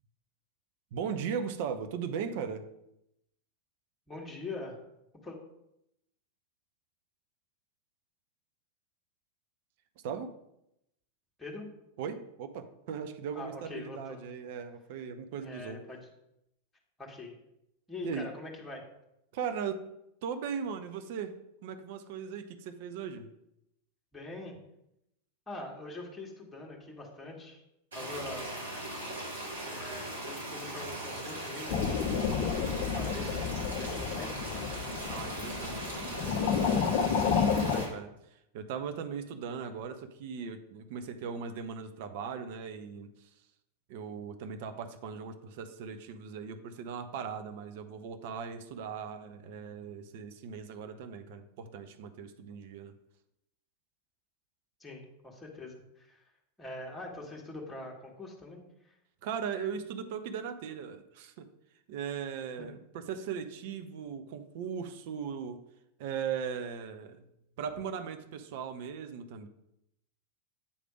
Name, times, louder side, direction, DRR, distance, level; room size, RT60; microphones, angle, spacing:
voice 1, 0.9-2.7 10.0-10.3 12.0-15.8 18.0-18.3 19.3-19.9 20.2-21.4 21.6-23.3 35.1-35.9 36.1-43.3 43.9-52.9 59.2-61.5 61.9-65.6 66.0-67.2 67.6-69.5, right 6 dB, 50° right, 8 dB, 0.6 m, -38 dB
voice 2, 4.1-4.8 5.2-5.4 11.4-11.7 13.3-14.2 15.4-16.0 17.0-17.3 17.9-18.8 24.1-24.6 25.5-27.6 27.9-28.5 29.6-32.4 32.7-33.5 33.8-34.3 54.8-56.2 56.6-58.9, left 2 dB, 5° left, -2 dB, 1.6 m, -43 dB
sound 1, 27.9-37.9, right 1 dB, 70° right, 2.4 m, -39 dB
sound 2, 31.7-37.8, left 6 dB, 45° left, 0.5 m, -30 dB
8.5 x 3.3 x 4.9 m, 0.83 s
figure-of-eight pair, 90°, 0 cm